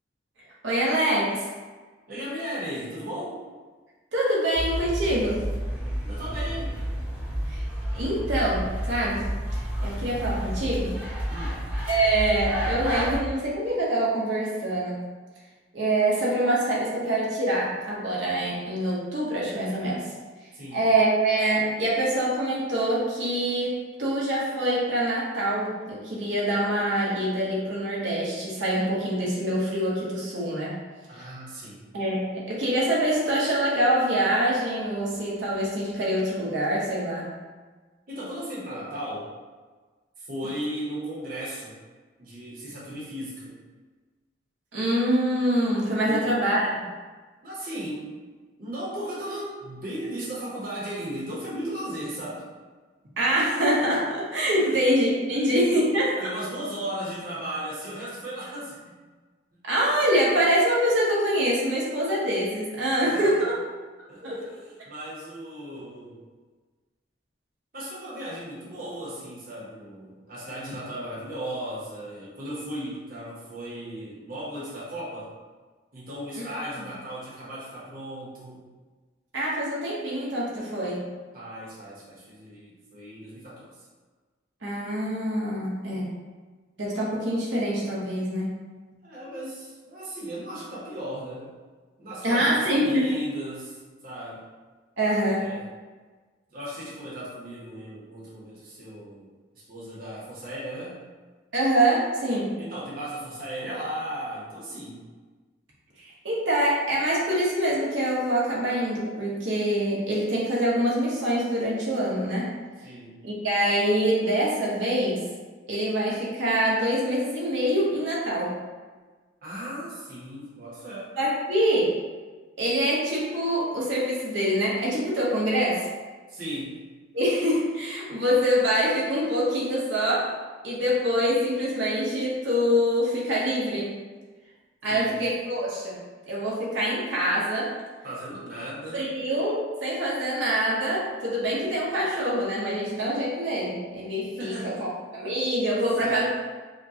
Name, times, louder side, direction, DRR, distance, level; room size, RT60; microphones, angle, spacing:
voice 1, 0.6-1.5 4.1-5.4 7.5-7.6 7.9-9.3 9.8-11.0 11.9-15.0 15.7-20.1 20.7-30.7 31.9-37.3 44.7-46.7 53.2-56.2 59.6-63.5 64.2-64.4 76.4-76.8 79.3-81.0 84.6-86.1 86.8-88.5 92.2-93.0 95.0-95.5 101.5-102.6 106.0-112.5 113.2-115.2 115.7-118.5 121.2-121.9 122.6-125.9 127.1-130.3 130.6-133.9 134.8-136.0 136.3-137.7 138.9-144.7 145.1-146.3, right 1 dB, 80° right, -6 dB, 1.0 m, -25 dB
voice 2, 2.1-3.4 6.1-6.7 11.3-11.6 20.5-20.8 31.1-31.9 38.1-39.3 40.2-41.7 42.2-43.6 46.0-46.3 47.4-48.1 48.6-52.5 54.6-54.8 55.3-55.5 56.2-59.0 59.5-59.6 63.0-63.5 64.1-66.2 67.7-75.3 75.9-78.7 81.3-83.8 89.0-91.5 92.0-94.5 95.3-95.7 96.5-101.0 102.5-105.0 112.8-113.2 119.4-121.1 126.3-126.7 134.9-135.1 138.0-139.1 144.4-144.9 146.0-146.3, right 1 dB, 50° right, -7 dB, 0.9 m, -36 dB
sound 1, 4.5-13.2, equal, 5° right, 0.7 m, -30 dB
5.0 x 2.2 x 2.8 m, 1.4 s
head